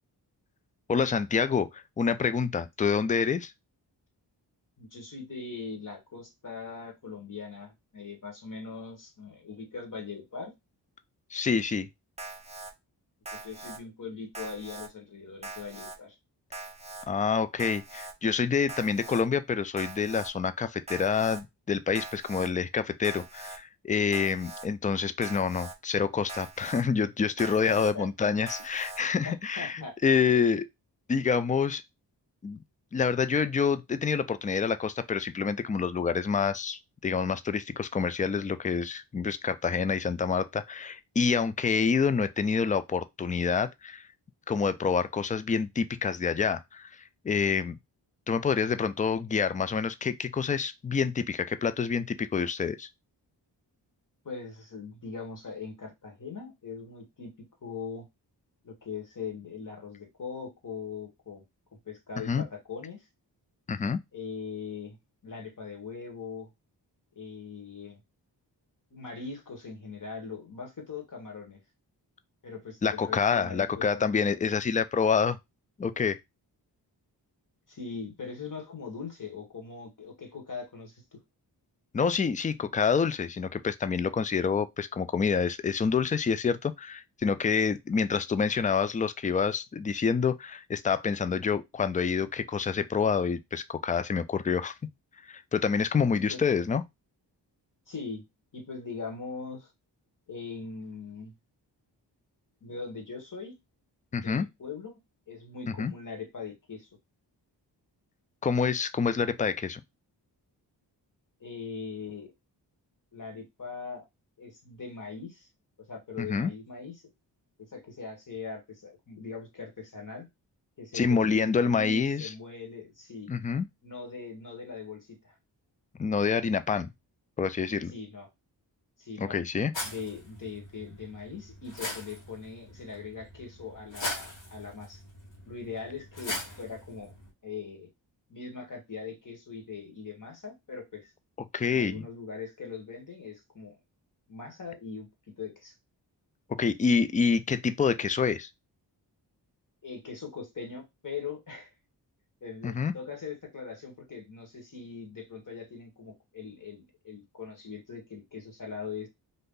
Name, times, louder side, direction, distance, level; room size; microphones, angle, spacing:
voice 1, 0.9-3.5 11.3-11.9 17.1-30.7 31.1-31.8 32.4-32.6 32.9-44.1 44.5-46.9 47.2-47.7 48.3-52.9 62.2-62.4 63.7-64.0 72.8-75.4 75.8-76.2 81.9-94.7 95.3-96.8 104.1-104.5 105.8-105.9 108.4-109.8 116.2-116.5 120.9-122.3 123.3-123.7 126.0-126.9 127.4-127.9 129.3-129.7 141.5-142.1 146.5-148.5 152.6-152.9, left 6 dB, 20° left, 0.3 m, -27 dB
voice 2, 4.8-10.5 13.3-16.2 27.6-28.1 29.2-29.9 54.2-57.3 57.6-58.1 58.6-61.4 61.7-63.1 64.1-65.0 65.2-66.5 67.1-68.0 68.9-71.6 72.4-74.1 77.7-81.2 96.1-96.4 97.9-98.2 98.5-99.7 100.3-101.3 102.6-103.5 104.1-105.0 105.3-106.9 111.4-112.3 113.1-114.0 114.4-115.5 115.8-117.1 117.7-120.3 120.8-123.3 123.8-125.4 127.9-128.3 129.0-129.4 129.8-135.0 135.4-137.2 137.4-137.9 138.3-141.1 141.6-143.8 144.3-145.1 145.4-145.7 149.8-151.7 152.4-159.1, left 5 dB, 45° left, 1.4 m, -41 dB
Alarm, 12.2-12.7 13.3-13.8 14.3-14.9 15.4-16.0 16.5-17.1 17.6-18.1 18.7-19.2 19.8-20.3 20.9-21.4 22.0-22.5 23.0-23.6 24.1-24.7 25.2-25.8 26.3-26.8 27.4-27.9 28.5-29.0, right 3 dB, 15° right, 0.6 m, -42 dB
sound 1, 129.7-137.3, left 2 dB, 80° left, 1.4 m, -40 dB
2.7 x 2.5 x 3.7 m
cardioid pair, 55°, 43 cm